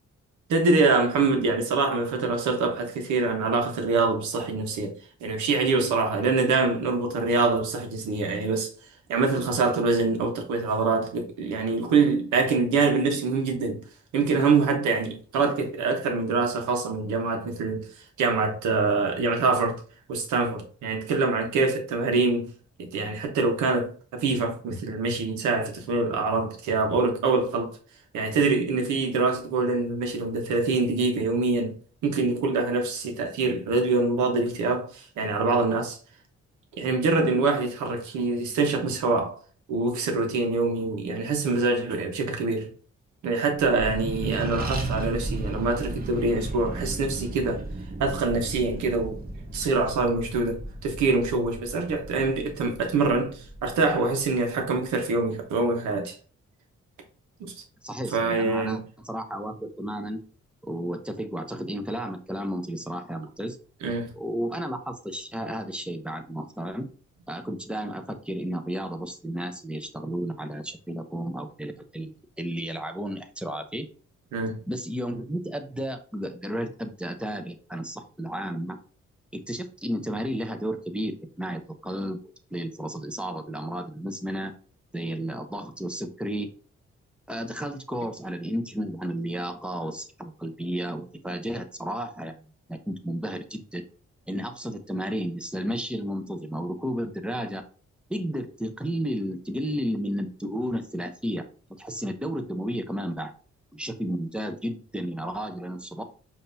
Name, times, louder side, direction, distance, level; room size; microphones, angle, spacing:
voice 1, 0.5-4.9 5.2-8.7 9.1-13.8 14.1-17.9 18.2-19.8 20.1-22.5 22.8-27.7 28.1-31.7 32.0-36.0 36.8-39.4 39.7-42.7 43.2-47.6 48.0-49.2 49.5-56.1 57.4-57.5 58.1-58.8 63.8-64.1 74.3-74.5, right 3 dB, 90° right, 1.0 m, -25 dB
Accelerating revving vroom, 43.6-54.5, right 2 dB, 30° right, 1.1 m, -35 dB
voice 2, 57.8-60.2 60.6-63.6 64.1-66.9 67.3-72.1 72.4-73.9 74.7-78.8 79.5-82.2 82.5-84.5 84.9-86.5 87.3-93.8 94.3-97.6 98.1-101.4 101.8-103.3 103.7-106.0, equal, 5° right, 0.8 m, -32 dB
5.2 x 2.7 x 2.6 m
supercardioid pair, 60°, 29 cm